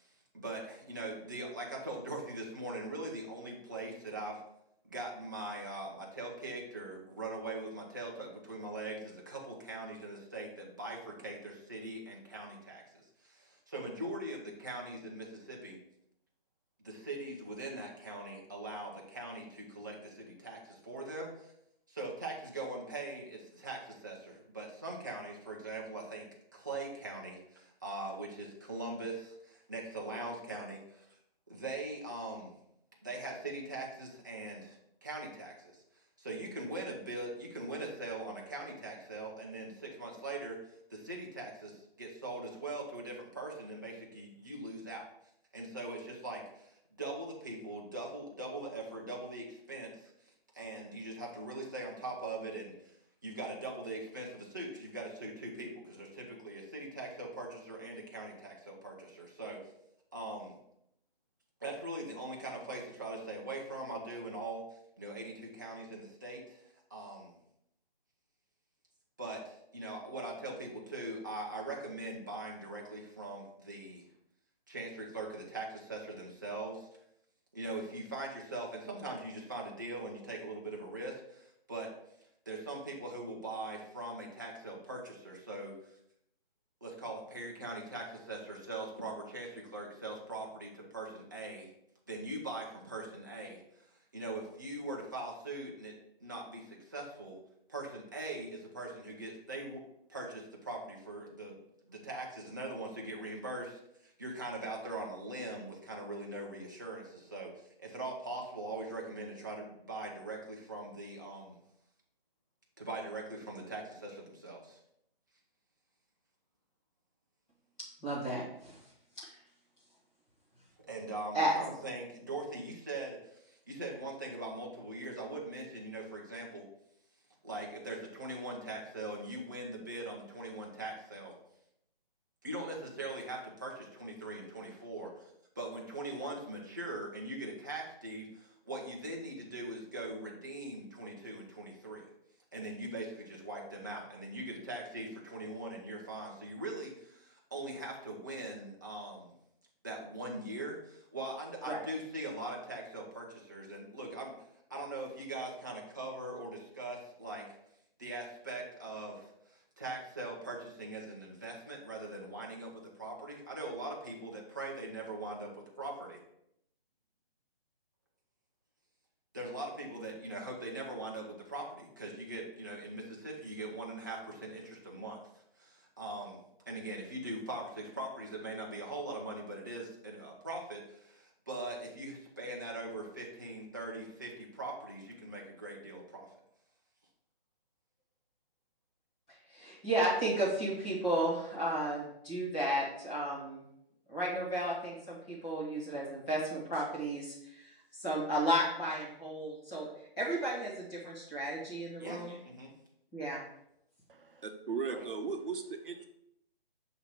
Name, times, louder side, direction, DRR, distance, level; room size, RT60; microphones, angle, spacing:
voice 1, 0.3-4.4 4.8-15.8 16.8-21.5 21.9-26.3 26.5-31.1 31.5-32.5 33.0-35.8 36.2-40.6 40.9-45.0 45.5-46.7 47.0-50.1 50.5-52.9 53.2-59.6 60.1-60.6 61.6-64.6 65.0-66.7 66.9-67.4 69.2-74.0 74.7-76.9 77.5-81.9 82.5-85.7 86.8-91.7 92.1-93.6 94.1-95.9 96.2-97.4 97.7-99.8 100.1-101.6 101.9-107.5 107.8-111.6 112.8-114.8 120.9-126.6 127.4-131.4 132.4-135.3 135.6-142.1 142.5-149.3 149.8-154.3 154.7-157.5 158.0-165.5 165.8-166.2 169.3-175.2 175.6-186.3 202.0-202.7 204.9-205.1, right 2 dB, 20° right, -2 dB, 0.6 m, -41 dB
voice 2, 118.0-118.8 119.2-119.3 121.3-121.5 151.7-151.8 189.5-193.6 194.1-197.7 198.0-199.9 200.2-202.4 203.1-203.4, right 1 dB, 5° left, -9 dB, 0.9 m, -33 dB
voice 3, 204.1-206.0, right 5 dB, 60° right, 5 dB, 0.8 m, -37 dB
7.4 x 2.9 x 4.7 m, 0.76 s
hypercardioid pair, 170°, 31 cm